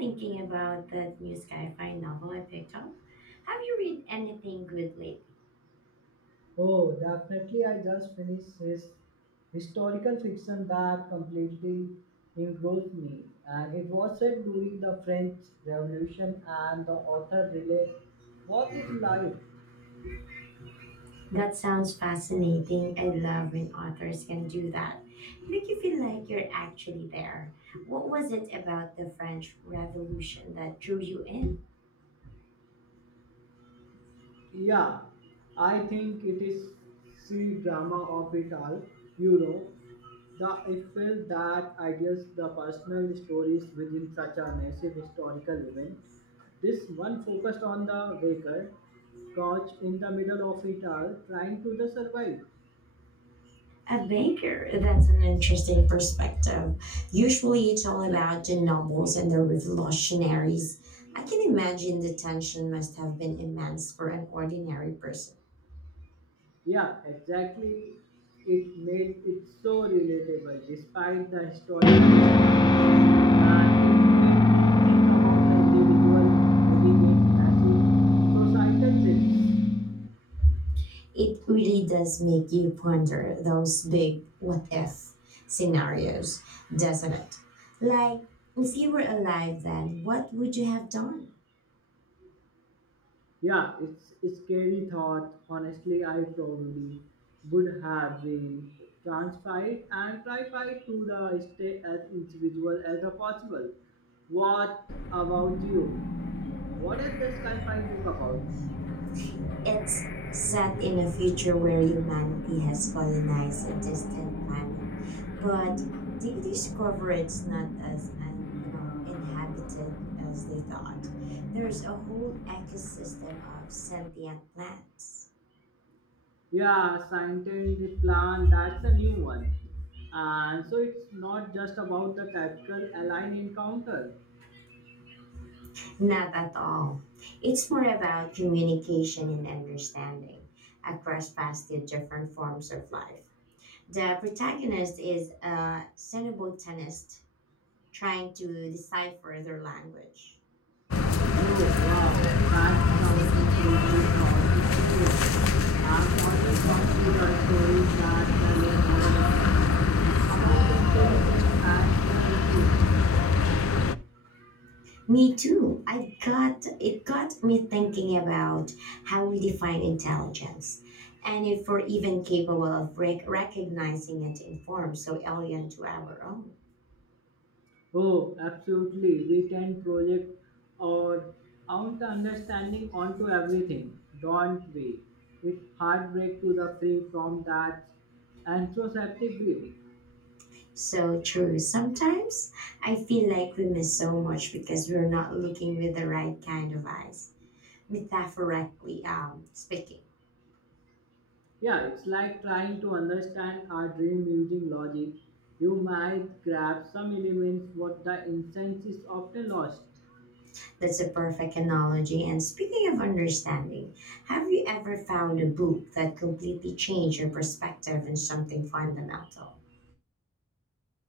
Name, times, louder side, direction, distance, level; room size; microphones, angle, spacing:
voice 1, 0.0-2.9 3.2-5.1 18.4-19.2 19.8-31.6 34.2-34.5 35.5-35.6 39.0-39.1 40.0-40.4 44.4-44.6 45.0-45.1 49.1-49.4 53.9-65.3 80.4-88.2 88.6-91.2 92.2-92.3 109.1-110.0 110.3-115.7 116.1-120.9 121.3-124.8 128.8-128.9 129.9-130.1 132.3-132.7 133.0-133.3 134.5-143.2 143.6-147.0 147.9-150.3 155.6-155.7 163.1-163.6 164.2-176.5 188.3-188.4 189.4-189.5 190.5-197.2 197.6-199.4 199.7-199.8 210.2-210.3 210.5-219.5, right 2 dB, 70° right, 7.4 m, -29 dB
voice 2, 6.6-8.9 9.5-12.0 12.4-15.4 15.6-18.0 18.5-19.4 20.0-20.2 25.4-25.5 27.7-27.8 31.4-31.6 34.5-35.1 35.6-36.7 37.2-38.9 39.2-39.7 40.4-46.0 46.6-48.7 49.3-52.4 66.7-68.0 68.4-72.8 73.4-77.9 78.3-79.5 93.4-93.9 94.2-97.0 97.4-98.7 99.0-103.7 104.3-104.8 105.1-106.0 106.8-108.4 126.5-129.5 130.1-134.1 151.4-155.4 155.8-159.9 160.3-163.2 177.9-180.3 180.8-181.3 181.7-185.0 185.4-185.5 185.8-187.9 188.4-189.7 201.6-205.1 205.6-209.8, right 2 dB, 85° right, 1.1 m, -30 dB
sound 1, 71.8-80.1, left 1 dB, 20° left, 0.9 m, -19 dB
sound 2, 104.9-124.1, left 1 dB, 55° left, 1.3 m, -36 dB
sound 3, 150.9-163.9, left 4 dB, 85° left, 0.6 m, -23 dB
14.0 x 7.7 x 2.4 m
head